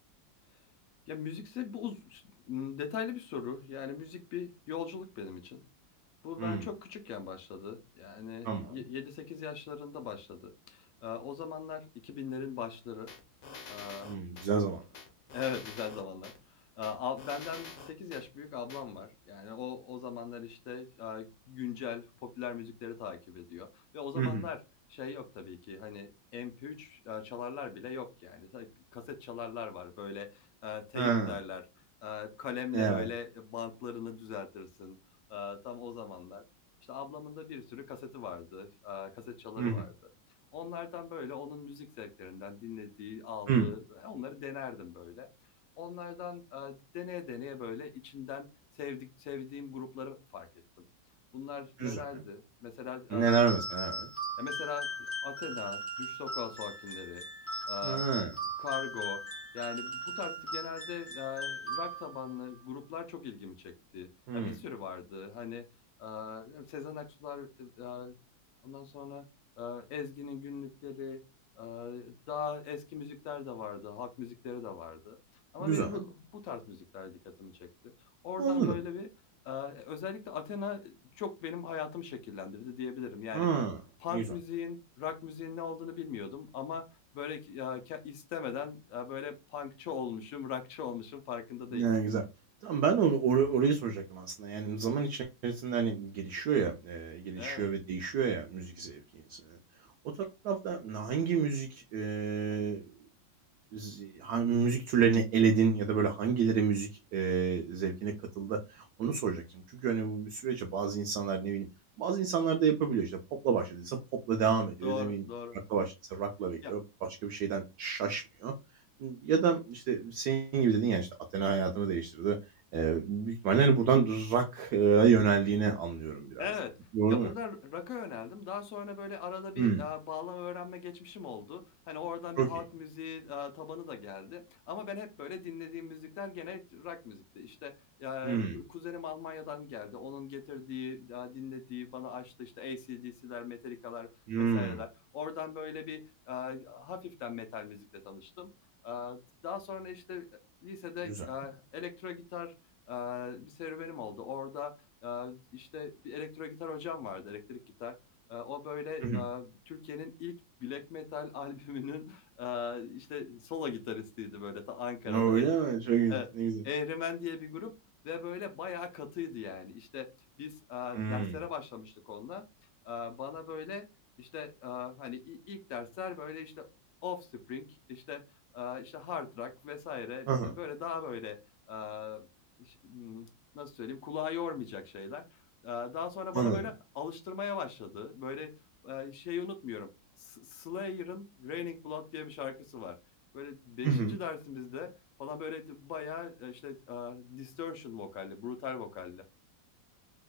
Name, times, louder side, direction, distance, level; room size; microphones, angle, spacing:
voice 1, 1.1-5.6 6.2-13.1 13.7-14.1 15.3-16.3 16.8-24.6 24.9-31.7 32.0-35.0 35.3-36.4 36.9-39.9 40.5-45.3 45.8-48.5 48.7-50.5 50.8-50.9 51.3-53.4 54.4-57.3 57.7-58.0 58.6-65.7 66.0-68.2 68.6-69.3 69.6-71.2 71.6-75.2 75.5-77.9 78.2-79.1 79.4-83.5 84.0-86.9 87.1-92.0 97.4-97.7 114.8-115.6 116.6-116.8 126.4-126.8 127.1-144.1 144.4-148.5 148.8-150.3 150.6-152.5 152.9-154.8 155.0-158.0 158.3-165.6 166.1-166.3 166.6-167.7 168.0-170.1 170.4-172.4 172.8-173.9 174.2-176.7 177.0-178.2 178.5-181.4 181.7-182.3 182.6-183.3 183.5-185.3 185.6-188.5 188.8-189.9 190.2-193.0 193.3-194.9 195.2-199.2, left 7 dB, 75° left, 0.7 m, -40 dB
voice 2, 8.4-8.8 14.1-14.8 24.1-24.4 30.9-31.4 32.7-33.1 39.6-39.8 43.5-43.7 51.8-52.2 53.1-54.1 57.8-58.3 64.3-64.5 75.6-76.0 78.4-78.7 83.3-83.8 84.1-84.2 91.7-92.2 92.6-99.0 99.3-99.6 100.0-102.9 103.7-111.7 112.0-115.2 115.7-118.6 119.0-121.1 121.3-122.4 122.7-126.5 126.9-127.3 129.6-129.8 132.4-132.5 138.2-138.6 144.3-144.8 151.1-151.3 159.0-159.2 165.1-166.6 170.9-171.4 180.3-180.5 186.3-186.7 193.8-194.2, right 6 dB, 70° right, 1.0 m, -29 dB
sound 1, 13.1-14.5 14.9-16.4 16.8-18.2 18.7-18.8, left 5 dB, 55° left, 1.0 m, -47 dB
sound 2, 53.3-62.3, right 1 dB, 20° left, 0.4 m, -39 dB
3.6 x 2.9 x 2.2 m
omnidirectional pair, 2.1 m